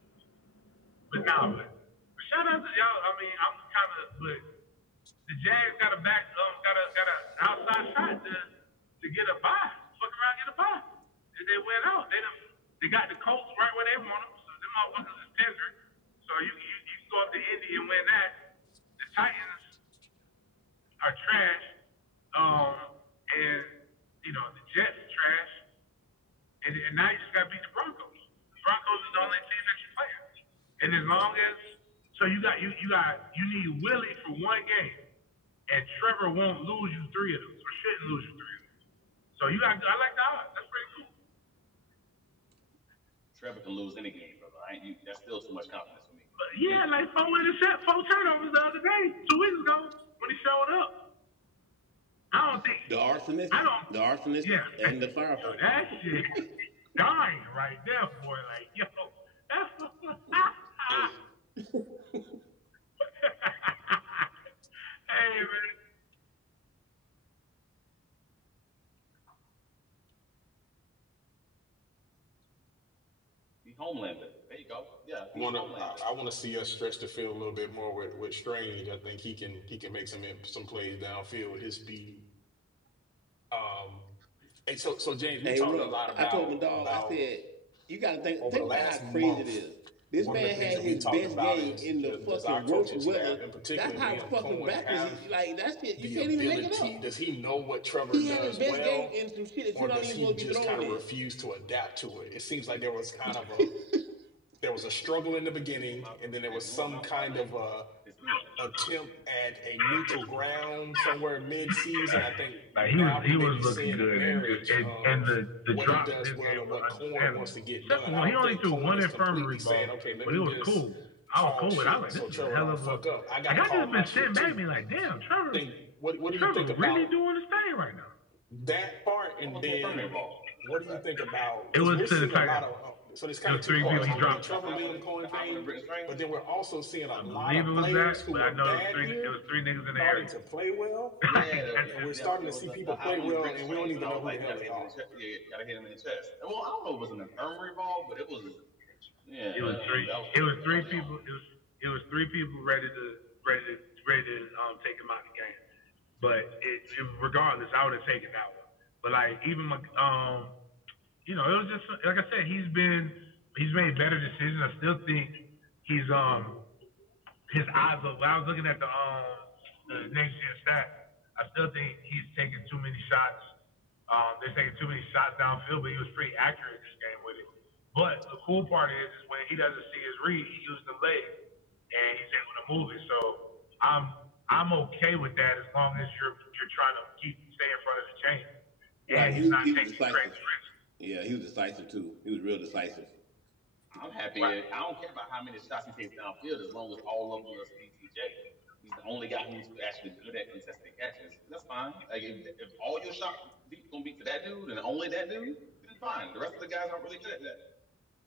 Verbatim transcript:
But now, but shout out to y'all. I mean, I'm kind of, but the Jags got a back, um, got a got a outside shot to to get a bye. Fuck around, get a bye. If they went out, they done, they got the Colts right where they want them. So them motherfuckers is tender. So you you you can go up to Indy and win that. The Titans are trash. Um, and you know the Jets are trash. And, and now you just got to beat the Broncos. The Broncos is the only team that you play. And as long as so you got you you got you need Willie for one game, and Trevor won't lose you three of those, or shouldn't lose you three of those. So you got I like the odds. That's pretty cool. Trevor can lose any game, brother. I ain't, you, that's still too much confidence for me. But yeah, like four intercept, four turnovers the other day, two weeks ago when he showed up. I don't think the arsonist, I don't, the arsonist, yeah, and the firefighter. That shit dying right there, boy. Like yo, that's hey man. He's Homelander. There you go. Yeah. Wanna, I, I want to see us stretch the field a little bit more with, with Strange. I think he can he can make some some plays downfield with his speed. Um, and so so James, we hey, talked look, a lot about. I told my dog. About, I said you got to think think about how crazy month, it is. This man had his best game in the, the fucking worst weather. That's how fucking backwards. Like that's it. You can't even make it up. Does he know what Trevor he does well, game in some shit that or does he just kind of refuse to adapt to it? It seems like there was kind of a there was a struggle in the beginning, and then there was some kind of a attempt at a neutral ground somewhere mid-season. I think like he was, he was looking good, marriage, and, um, and the the drop does well and what Corn wants to get done. Well, he only threw one infirmary ball, okay, but it was cool. I was cool with it. I was like, this so is a hell of a. Up. I got to just been sitting back, be like, damn, Trevor. Think, what, what do you Trevor think about really doing his thing right now? That part, and then what do you think about? It was to the fact. So there's kind of two parts. Trevor leading coin fame, but then we're also seeing a lot of players who are bad here starting to play well. And we're starting to see people play well, and we don't even know who the hell they are. Yeah, gotta hit him in the chest. Well, I don't know if it was an infirmary ball, but it was. Yeah, it was three. It was three people. It was it was three people ready to ready to ready to um, take him out of the game. But it, it, regardless, I would have taken that one. But like even my um. You know, it was just like I said. He's been, he's made better decisions. I still think he's um, his eyes up. When I was looking at the um, the next gen stat, I still think he's taking too many shots. Um, they're taking too many shots downfield, but he was pretty accurate this game with it. But the cool part is, is when he doesn't see his read, he uses the leg, and he's able to move it. So I'm I'm okay with that as long as you're you're trying to keep stay in front of the chain, and right, he's he, not he taking crazy risks. Yeah, he was decisive too. He was real decisive. I'm happy. Right. I don't care about how many shots he takes downfield as long as all of them are C T J. He's the only guy who's actually good at contested catches. That's fine. Like if, if all your shots are gonna be to that dude and only that dude, then fine. The rest of the guys aren't really good at that.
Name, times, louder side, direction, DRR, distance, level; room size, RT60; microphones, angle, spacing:
voice 1, 1.1-1.7 2.2-4.4 5.3-8.5 9.0-10.8 11.4-12.4 12.8-15.7 16.3-18.3 19.1-19.6 21.0-21.7 22.3-22.9 23.3-23.7 24.2-25.6 26.6-28.1 28.6-30.2 30.8-31.7 32.1-35.0 35.7-38.6 39.4-41.1 46.4-49.9 50.2-50.9 52.3-52.9 53.5-53.8 54.4-54.9 55.4-56.7 57.0-59.1 59.5-61.1 63.0-64.3 65.1-65.7 108.2-108.9 109.8-110.2 110.9-111.1 111.7-112.5 112.7-117.4 117.9-119.9 120.3-120.9 121.3-123.0 123.5-125.6 126.4-128.1 129.9-130.0 131.2-132.6 133.5-134.4 137.1-140.3 141.2-142.1 149.5-151.5 151.8-153.2 153.4-153.8 154.0-155.6 156.2-158.6 159.0-160.5 161.3-163.1 163.5-165.3 165.9-166.6 167.5-169.4 169.9-170.9 171.4-173.5 174.1-177.4 177.9-181.3 181.9-183.4 183.8-184.1 184.5-187.3 187.6-188.4 189.1-190.6 194.4-194.5, left 4 dB, 85° left, 11 dB, 1.4 m, -29 dB
voice 2, 43.4-46.2 46.6-46.8 73.6-76.0 106.0-106.2 106.5-107.4 108.2-108.5 129.4-130.3 130.7-131.0 133.8-136.1 141.3-148.6 149.3-151.1 193.9-198.3 198.8-205.6 205.8-207.5, equal, ahead, 2 dB, 3.7 m, -40 dB
voice 3, 52.9-53.5 53.9-54.5 54.8-55.6 56.3-56.4 60.3-60.4 61.7-61.9 62.1-62.3 85.4-85.9 86.2-87.4 87.9-89.7 90.1-93.4 93.8-96.9 98.1-101.0 103.6-104.1 189.1-190.1 191.0-193.0, right 3 dB, 55° right, 7 dB, 1.6 m, -31 dB
voice 4, 75.3-82.2 83.5-84.0 84.7-87.2 88.4-89.6 90.2-95.1 96.0-99.1 99.7-103.7 104.6-107.8 108.6-115.2 115.7-120.8 121.3-124.6 125.5-125.7 126.0-127.1 128.5-130.1 130.6-135.6 136.1-139.3 140.0-141.1 141.9-144.9, equal, 20° left, 4 dB, 3.3 m, -35 dB
29.5 x 27.5 x 4.8 m, 0.68 s
head